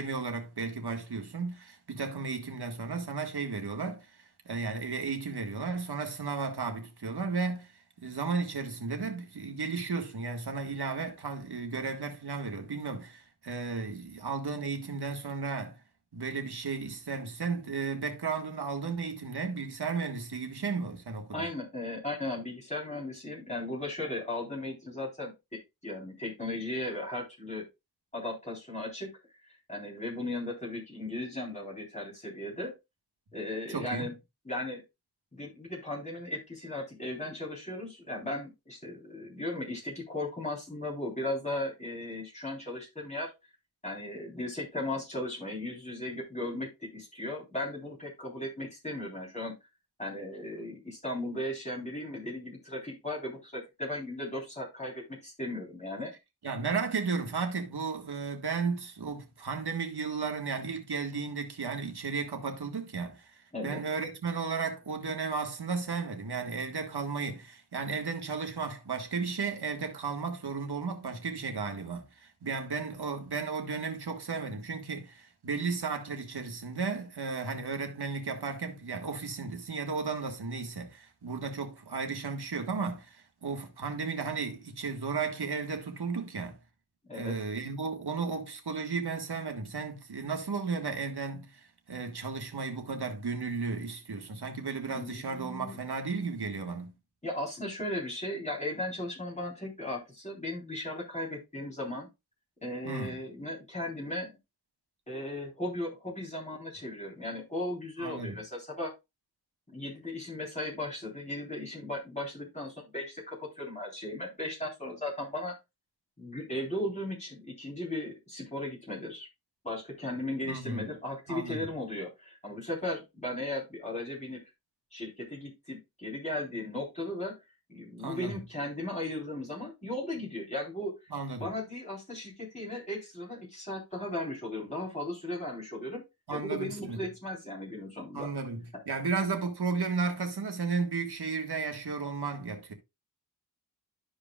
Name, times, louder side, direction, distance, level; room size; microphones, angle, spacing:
voice 1, 0.0-15.8 16.1-21.5 33.7-34.1 56.4-86.6 87.1-96.9 102.8-103.2 108.0-108.4 120.4-120.9 121.3-121.7 128.0-128.4 131.1-131.5 136.3-137.0 138.1-142.7, right 4 dB, 80° right, 1.7 m, -34 dB
voice 2, 21.3-27.7 28.1-29.1 29.4-32.7 33.3-34.1 34.5-34.8 35.3-43.3 43.8-49.5 50.0-56.1 63.5-63.8 87.1-87.3 94.9-95.8 97.2-102.1 102.6-104.4 105.1-108.9 109.7-115.5 116.2-119.3 119.6-124.4 124.9-127.4 127.7-136.0 136.3-138.3 138.7-138.8, left 1 dB, 20° left, 3.6 m, -37 dB
13.0 x 4.9 x 2.4 m
wide cardioid pair, 85°, 39 cm